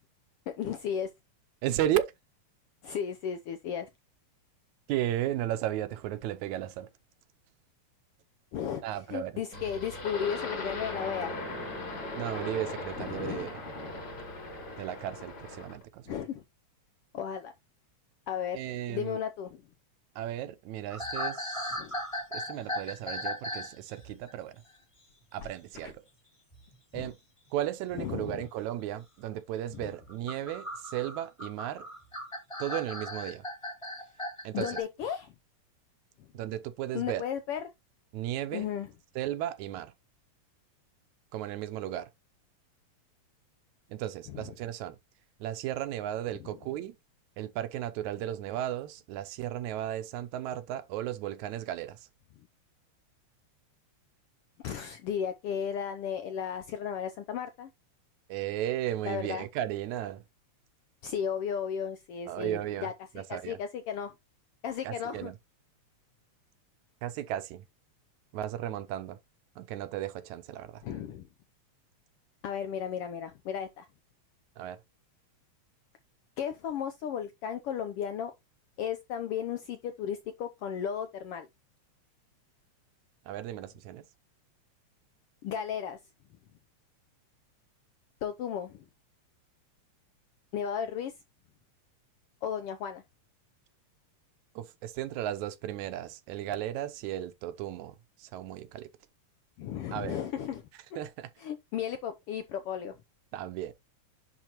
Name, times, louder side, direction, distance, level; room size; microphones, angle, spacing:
voice 1, 0.6-1.1 2.8-3.9 8.5-11.3 13.0-13.5 16.1-16.4 17.1-17.5 18.3-19.6 21.8-21.9 25.8-25.9 26.9-27.1 27.9-28.5 29.7-29.9 34.5-35.3 36.9-37.6 38.5-38.9 44.3-44.5 54.6-57.7 59.0-59.5 61.0-64.1 64.6-65.3 70.8-71.3 72.4-73.8 76.4-78.3 78.8-81.5 85.4-86.0 88.2-88.8 90.5-91.1 92.4-93.0 99.6-100.6 101.4-102.9, left 8 dB, 75° left, 1.4 m, -34 dB
voice 2, 1.6-2.0 4.9-6.9 8.8-9.4 12.1-13.6 14.8-16.1 18.5-19.2 20.2-21.8 22.3-24.6 25.3-26.0 26.9-27.2 27.5-31.9 32.6-33.4 34.4-34.8 36.3-37.2 38.1-38.7 39.2-39.9 41.3-42.1 43.9-45.0 45.4-47.0 47.4-52.0 58.3-60.2 62.3-62.9 63.2-63.6 64.8-65.4 67.0-67.7 68.3-69.2 69.6-70.8 74.6-74.8 83.3-84.0 94.6-98.9 99.9-100.2 101.0-101.3 103.3-103.7, right 12 dB, 80° right, 2.1 m, -35 dB
sound 1, 9.5-15.8, left 2 dB, 35° left, 2.7 m, -38 dB
sound 2, 20.9-23.7 24.0-24.3 26.5-26.7 28.0-28.1 30.0-34.8, equal, 15° left, 1.2 m, -37 dB
10.5 x 4.0 x 3.0 m
omnidirectional pair, 3.3 m